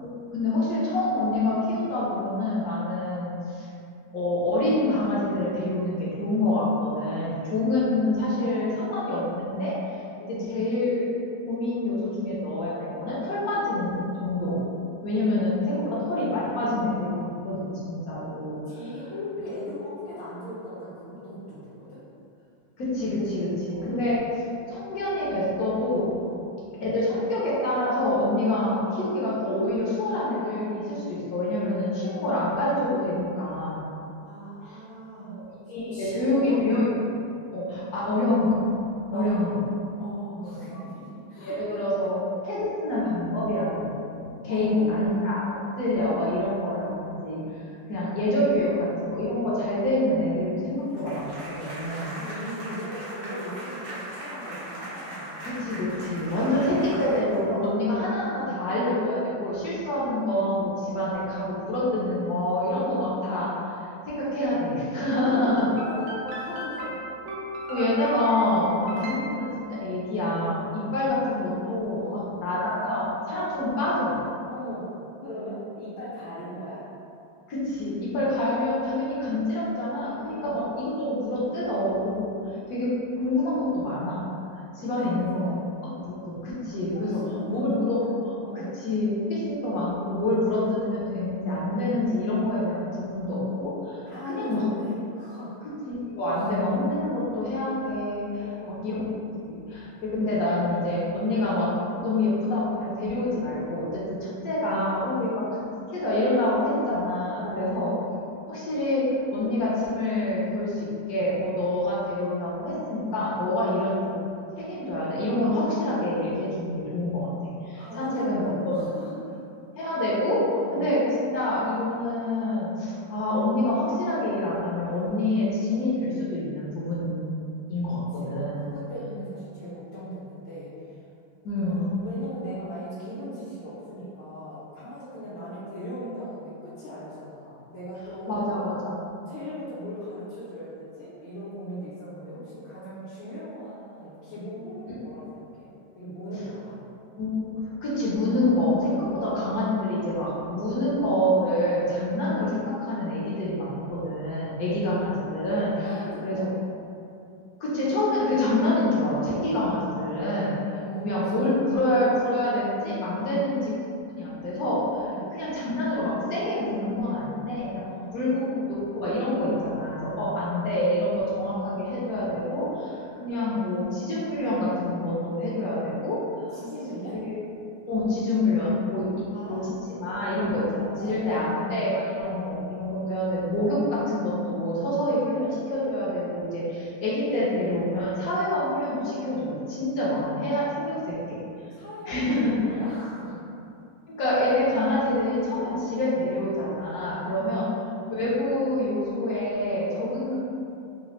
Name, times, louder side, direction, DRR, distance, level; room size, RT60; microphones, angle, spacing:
voice 1, 0.0-3.7 4.1-9.7 10.3-11.1 11.4-14.6 15.0-18.6 22.8-24.3 24.7-26.1 26.8-33.8 34.7-34.8 35.2-36.9 37.5-38.6 39.1-39.6 40.4-40.6 41.4-42.2 42.4-47.4 47.9-48.7 49.0-52.1 55.4-63.5 64.0-65.7 67.7-69.2 69.6-74.2 77.5-82.3 82.7-84.2 84.7-85.5 86.0-87.1 87.5-88.0 88.2-94.0 94.3-94.6 95.8-98.3 98.8-99.0 99.4-105.4 105.9-107.9 108.5-114.2 114.6-117.3 117.6-118.8 119.8-120.4 120.7-127.2 127.7-128.7 131.4-131.9 138.3-139.0 147.2-156.5 157.6-160.6 161.0-165.0 165.3-167.8 168.1-176.2 177.1-177.5 177.9-191.4 192.1-192.6 194.1-197.7 198.1-200.4, left 1 dB, 60° left, -7 dB, 1.0 m, -27 dB
voice 2, 10.2-10.7 15.7-16.1 18.7-22.0 23.7-24.2 26.2-26.5 32.0-32.3 34.2-35.3 35.9-36.6 39.1-39.5 40.0-42.2 44.5-45.1 48.6-48.9 52.0-55.4 56.8-57.0 58.3-58.6 60.8-61.0 65.1-66.9 68.6-69.1 72.0-72.4 74.5-74.9 75.2-76.8 79.2-79.4 80.2-80.6 84.9-85.5 86.7-88.1 88.4-88.8 94.1-95.6 98.3-98.8 101.1-101.4 104.6-105.4 107.3-108.0 113.5-113.9 117.8-119.4 120.5-120.9 128.2-131.0 131.6-138.3 139.2-145.7 145.9-146.8 149.0-149.2 150.7-150.9 151.9-152.2 155.8-156.5 158.7-158.8 160.8-161.6 163.1-163.4 165.0-165.3 167.8-168.4 170.0-170.7 176.5-177.2 179.3-179.7 180.9-181.5 184.7-185.1 191.7-193.4 195.5-195.8 197.0-197.6 199.9-200.2, equal, 75° left, -12 dB, 1.6 m, -38 dB
sound 1, 50.9-57.7, right 1 dB, 60° right, 1.2 m, -39 dB
sound 2, 65.5-70.1, equal, 80° right, 1.3 m, -35 dB
4.0 x 2.1 x 3.0 m, 2.5 s
omnidirectional pair, 2.2 m